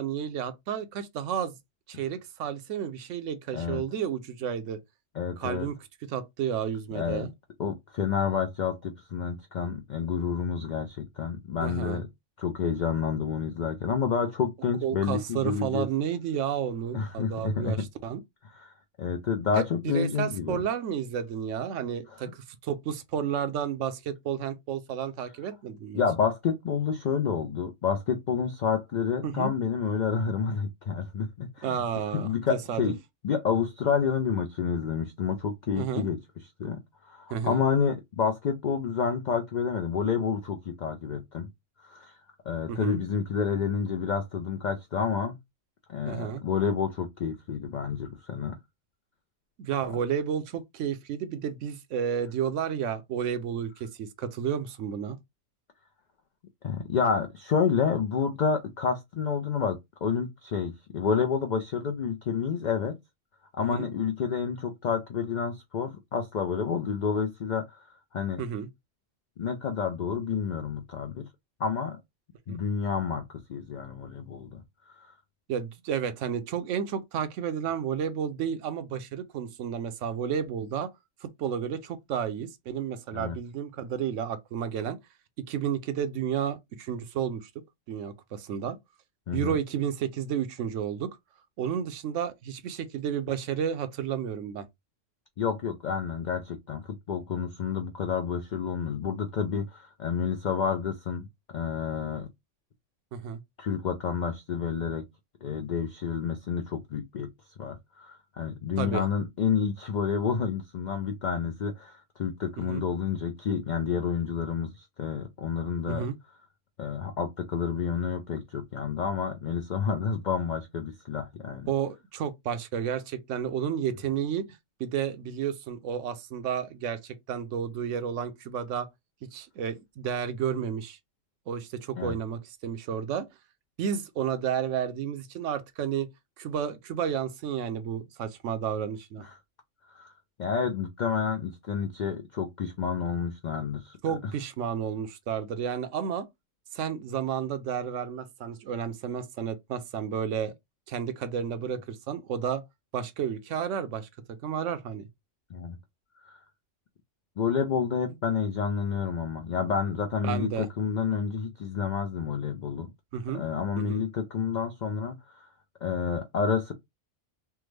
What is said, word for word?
saniyeyle, hatta kaç daha az çeyrek salise mi bir şeyle şey oldu Evet. ya, ucucaydı. Evet, Kalbim evet. küt küt attı ya Evet, yüzmede. o Fenerbahçe altyapısından çıkan e, gururumuz gerçekten. Ben de Aha. çok heyecanlandım onu izlerken ama daha çok O genç, kol belli ki kasları göreceğiz. falan neydi ya onun daha bu yaştan. Evet, evet, daha Hep çok bireysel göreceğiz gibi. sporlar mı izledin ya? Hani takı toplu sporlardan basketbol, handbol falan takip etmedin mi Ya hiç? basketbolda şöyle oldu. Basketbolun saatleri Hı hı. tam benim öğle aralarıma denk geldi. Aa, Birkaç şey, tesadüf. bir Avustralya'nın bir maçını izlemiştim. O çok Hı keyifli hı. geçmişti. Hı hı. Ama hani basketbol düzenli takip edemedim. Voleybolu çok iyi takip ettim. Ee, Hı tabii hı. bizimkiler elenince biraz tadım kaçtı ama e, Hı hı. voleybol çok keyifliydi bence bu sene. Ya voleybol çok keyifliydi. Bir de biz e, diyorlar ya voleybol ülkesiyiz. Katılıyor musun buna? Ee, Ya şöyle, burada kastın ne olduğunu bak. Olimp şey voleybolda başarılı bir ülke miyiz? Evet. Hı Ama hani hı. ülkede en çok takip edilen spor asla voleybol değil. Dolayısıyla hani Hı hı. ne kadar doğru bilmiyorum bu tabir. Ama Hı. dünya markasıyız yani voleybolda. Ya d- evet, hani çok en çok takip edilen voleybol değil ama başarı konusunda mesela voleybolda futbola göre çok daha iyiyiz. Benim mesela Evet. bildiğim kadarıyla aklıma gelen iki bin ikide dünya üçüncüsü olmuştuk Dünya Kupası'nda. Hı Euro hı. iki bin sekizde üçüncü olduk. Onun dışında hiçbir şekilde bir başarı hatırlamıyorum ben. Yok, yok, aynen, gerçekten futbol konusunda bu kadar başarılı olmuyoruz. Burada tabii e, Melissa Vargas'ın e, Hı hı. Türk vatandaşlığı verilerek e, devşirilmesinde çok büyük bir etkisi var. Hani Tabii. dünyanın en iyi iki voleybol oyuncusundan bir tanesi Türk Hı takımında hı. olunca ki yani diğer oyuncularımız işte onların Hı da hı. e, altta kalır bir yönü yok pek çok yanda ama Melissa Vargas bambaşka bir silah yani. O çok başka gerçekten, onun yeteneği, bir de biliyorsun o aslında gerçekten doğduğu yer olan Küba'da hiç e, değer görmemiş. O işte çok Evet. oynamak istemiş orada. Biz ona değer verdiğimiz için artık hani Küba Küba yansın yani bu saçma davranışına. Yani evet, muhtemelen içten içe çok pişman olmuşlardır. Çok pişman olmuşlardır yani, ama sen zamanında değer vermezsen, hiç önemsemezsen, etmezsen, böyle kendi kaderine bırakırsan, o da başka ülke arar, başka takım arar hani. Evet. Voleybolda hep ben heyecanlanıyorum ama. Ya ben zaten Ben milli de. takımdan önce hiç izlemezdim voleybolu. Hı Ee, hı. ama Hı hı. milli takımdan sonra e, ara,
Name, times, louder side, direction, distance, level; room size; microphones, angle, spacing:
voice 1, 0.0-1.5 1.9-4.8 5.4-5.8 6.1-7.3 11.6-12.0 14.8-18.2 19.6-26.0 29.2-29.5 31.6-32.8 35.7-36.1 37.3-37.6 42.7-43.0 46.1-46.4 49.6-55.2 63.7-63.9 68.4-68.7 72.5-72.6 75.5-80.9 81.2-85.0 85.4-87.5 87.9-88.8 89.3-91.1 91.6-94.7 103.1-103.4 108.8-109.0 112.7-112.8 115.9-116.1 121.7-124.5 124.8-128.9 129.3-131.0 131.5-133.3 133.8-136.1 136.4-139.2 144.0-146.3 146.7-150.5 150.9-152.6 152.9-154.1 154.4-155.1 160.2-160.7 163.1-163.4 163.8-164.0, right 8 dB, 75° right, 0.9 m, -31 dB
voice 2, 5.1-5.7 6.9-7.3 7.6-12.1 12.4-15.9 16.9-17.9 18.5-18.7 19.0-20.6 25.9-31.8 32.1-33.0 33.2-36.2 36.6-41.5 41.8-42.1 42.5-45.4 45.9-48.6 56.6-63.0 63.5-67.8 68.1-68.4 69.4-71.3 71.6-72.0 72.5-73.2 73.5-74.6 75.0-75.1 83.1-83.4 89.3-89.6 95.4-101.3 101.5-102.3 103.6-105.0 105.4-107.3 107.6-116.1 116.8-121.7 132.0-132.1 139.2-139.3 139.9-140.1 140.4-144.0 155.5-155.8 156.2-156.4 157.4-162.9 163.3-165.5 165.8-166.7, left 6 dB, 75° left, 0.4 m, -29 dB
3.4 x 2.1 x 3.1 m
omnidirectional pair, 1.3 m